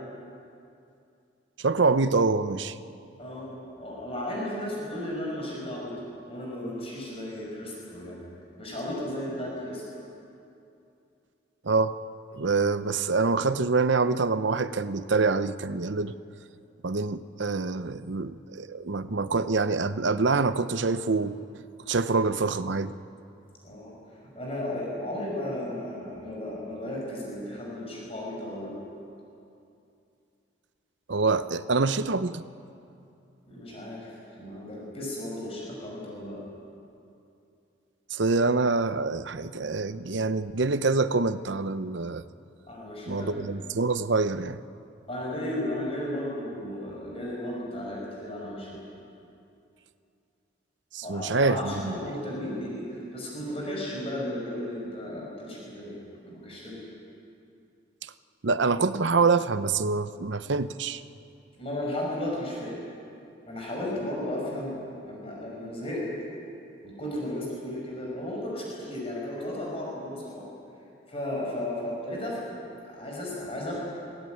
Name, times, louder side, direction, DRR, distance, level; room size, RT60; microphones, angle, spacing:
voice 1, 1.6-2.8 11.6-12.0 12.3-16.1 16.8-21.3 21.9-22.9 31.1-32.4 38.1-42.2 43.1-44.6 50.9-52.0 58.0-58.1 58.4-61.0, right 4 dB, 70° right, 13 dB, 0.8 m, -26 dB
voice 2, 3.2-5.9 6.3-8.2 8.6-9.8 23.6-28.7 33.5-36.4 42.7-43.3 45.1-48.8 51.0-56.0 56.3-56.9 61.6-62.7 63.5-66.1 66.8-70.5 71.1-72.5 72.8-73.9, left 1 dB, 30° left, -3 dB, 5.9 m, -34 dB
24.0 x 17.5 x 9.4 m, 2.6 s
head